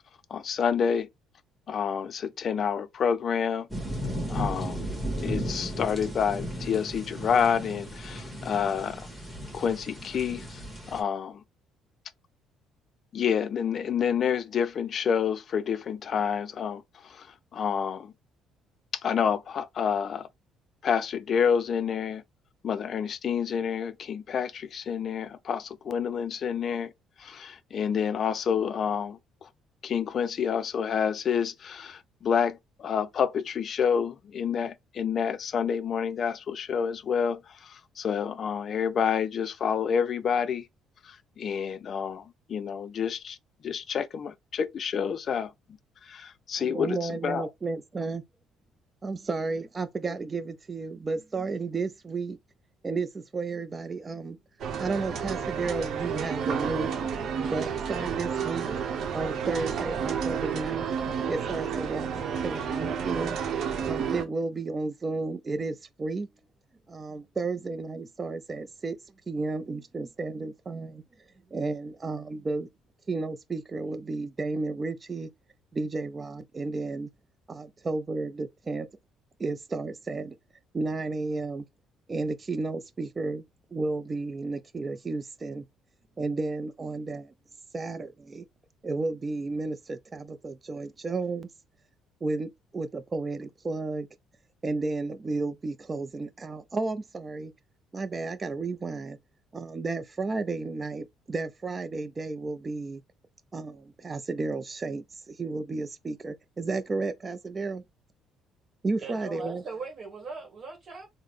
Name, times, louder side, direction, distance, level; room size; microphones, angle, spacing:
voice 1, 0.3-1.1 1.7-3.7 4.3-4.9 5.2-9.1 9.5-10.6 10.9-11.4 13.1-18.1 18.9-20.3 20.8-22.2 22.6-26.9 27.2-29.5 29.8-40.7 41.0-43.4 43.6-45.5 46.0-47.5, left 7 dB, 45° left, 0.4 m, -28 dB
sound 1, 3.7-11.0, equal, 10° left, 1.2 m, -35 dB
voice 2, 46.6-48.2 49.0-52.4 52.8-54.4 54.8-56.9 57.5-58.7 59.1-60.9 61.3-63.4 63.8-66.3 66.9-69.0 69.3-71.0 71.5-72.7 73.1-75.3 75.7-77.1 77.5-78.9 79.4-80.3 80.7-81.7 82.1-83.4 83.7-85.6 86.2-87.3 87.7-88.4 88.8-91.5 92.2-94.1 94.6-97.5 97.9-99.2 99.5-103.0 103.5-107.8 108.8-109.6, right 3 dB, 25° right, 0.5 m, -32 dB
sound 2, 54.6-64.2, right 7 dB, 60° right, 0.8 m, -31 dB
voice 3, 109.0-111.1, right 4 dB, 45° right, 1.2 m, -39 dB
3.8 x 2.1 x 3.1 m
cardioid pair, 115°, 0 cm